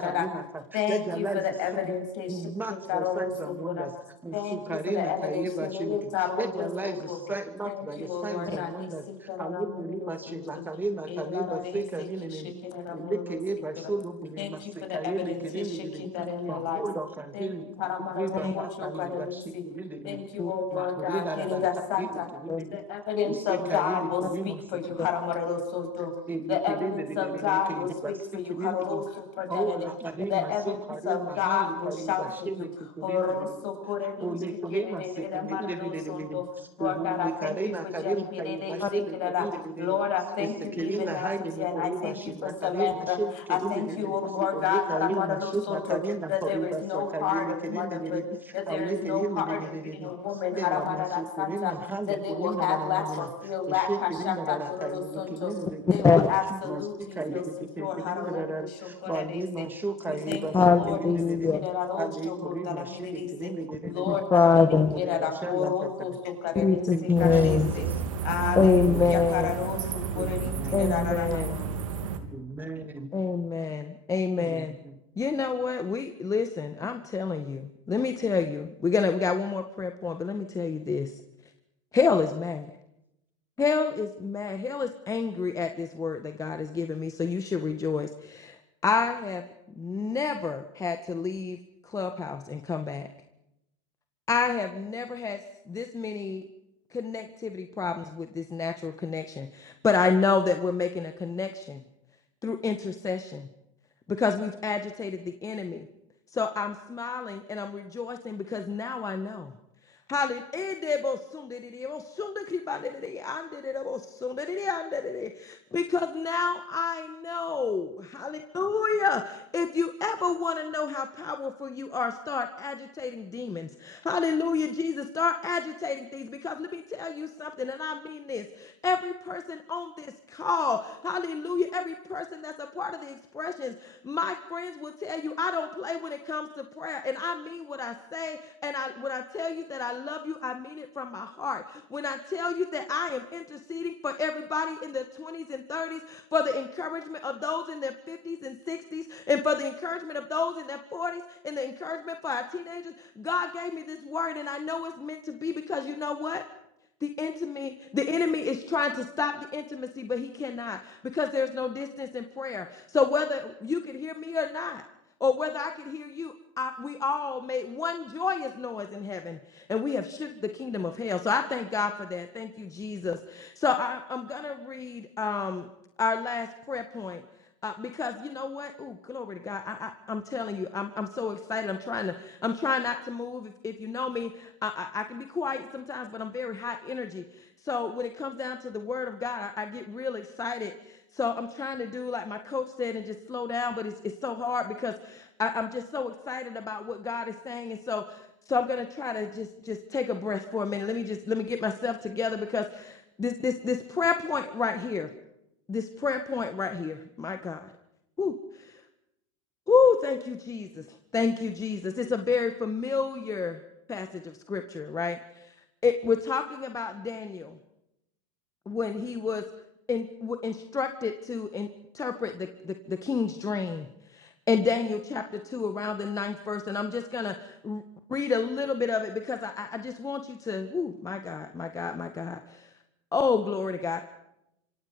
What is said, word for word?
Thank you for the evidence. Mark the signs and wonders. Thank you for the evidence. Let their lives be marked by the signs and wonders. Thank you for the evidence shaking that in their lives. Thank you, oh Lord God. The evidence of God will speak for you. The evidence of God will speak for you. The evidence of God will shout for you. Lord God, I thank you for Jenny. Lord, I thank you even now for Jen. I thank you for Samantha. I thank you, oh Lord God, that there is no heart of motherhood, that there is no heart of being a woman, that they will have lack or feel lack. They will absolutely feel secure. Lord, Father. Amen. Amen. Amen. You know what? We listen, I'm telling you. Let me tell you. We're gonna we got one more prayer point, but let me tell you this. Hell is mad. Hell is mad. Hell is angry at this word that God has given me. So you should rejoice. I have never had to leave Clubhouse and come back. I have never had this many connectivity problems with this natural connection. But I know that we're making a connection through intercession because we've agitated the enemy. So I'm smiling and I'm rejoicing because now I know. Because now I know, hallelujah, if you ever want to know how powerful you are, start agitating demons. Hallelujah, Jesus, start agitating things, because let me tell you something, and I mean this, every person on this call, hallelujah, every person that's a part of the expressions, my friends will tell you I don't play when it comes to prayer, and I mean what I say, and I when I tell you that I love you, I mean it from my heart. When I tell you that I am interceding for everybody in their twenties and thirties, for the encouragement of those in their fifties and sixties, and for the encouragement of those in their forties, and the encouragement for our teenagers, God gave me this word, and I know it's meant to be, because you know what? The enemy, the enemy is trying to stop the intimacy, but he cannot, because there's no distance in prayer. So whether you can hear me or not, or whether I can hear you, I, we all made one joyous noise in heaven, and we have shook the kingdom of hell. So I thank God for that. Thank you, Jesus. So I, I'm going to read um, our last prayer point, uh, because you know what? Ooh, glory to God. I, I, I'm telling you, I'm, I'm so excited. I'm trying to, I'm trying not to move. If, if you know me, I, I, I can be quiet sometimes, but I'm very high energy. So when it comes down to the word of God, I, I get real excited. So I'm trying to do like my coach said and just slow down, but it's, it's so hard because I, I'm just so excited about what God is saying. And so, so I'm going to try to just, just take a breath for a minute. Let me just, let me get myself together, because this, this, this prayer point right here, this prayer point right here, my God. Woo. Woo, thank you, Jesus. Thank you, Jesus. It's a very familiar passage of scripture, right? It, we're talking about Daniel when he was in, instructed to interpret the, the, the king's dream in Daniel chapter two, around the ninth verse. And I'm just going to read a little bit of it, because I, I just want you to, whoo, my God, my God, my God. Oh, glory to God.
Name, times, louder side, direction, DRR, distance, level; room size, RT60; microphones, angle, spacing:
voice 1, 0.0-1.4 1.8-1.9 2.3-3.9 4.2-6.1 6.4-12.6 12.9-16.1 16.5-17.7 18.0-20.2 20.7-21.6 22.0-22.8 23.2-24.6 26.3-29.1 29.5-33.5 34.2-40.0 40.4-53.3 53.7-55.9 56.5-61.5 61.9-64.2 64.6-66.1 66.9-68.0 68.8-69.2 70.1-70.8 72.2-73.1 74.4-75.0, right 2 dB, 10° right, 8 dB, 2.7 m, -34 dB
voice 2, 0.7-3.9 4.3-7.2 7.6-10.7 11.1-13.4 14.4-16.8 17.3-19.6 20.0-22.3 22.7-26.1 26.5-29.8 30.3-32.7 33.0-34.3 34.7-36.4 36.8-39.5 39.8-43.2 43.5-46.0 46.3-48.2 48.5-51.7 52.1-55.5 55.9-57.4 57.8-59.7 60.0-61.2 61.5-63.5 63.9-67.9 68.2-71.7, left 8 dB, 60° left, 5 dB, 8.0 m, -31 dB
voice 3, 60.5-61.6 64.1-64.9 66.6-67.7 68.6-69.5 70.7-71.6 73.1-74.7 75.2-81.1 81.9-82.7 83.6-88.6 88.8-89.4 89.8-91.6 91.9-93.1 94.3-95.4 95.7-96.4 96.9-101.8 102.4-103.5 104.1-105.9 106.3-109.5 110.1-156.4 157.0-164.8 165.2-175.7 176.0-177.2 177.6-205.1 205.7-207.7 208.2-208.7 209.7-210.8 211.1-213.6 213.9-215.4 215.8-217.5 218.7-219.4 219.9-221.7 221.9-223.9 224.1-227.8 228.1-232.7 233.1-234.0, left 5 dB, 20° left, 7 dB, 1.8 m, -29 dB
sound 1, 67.2-72.2, right 6 dB, 80° right, 3.8 m, -31 dB
27.5 x 24.5 x 5.3 m, 0.83 s
hypercardioid pair, 105°, 17 cm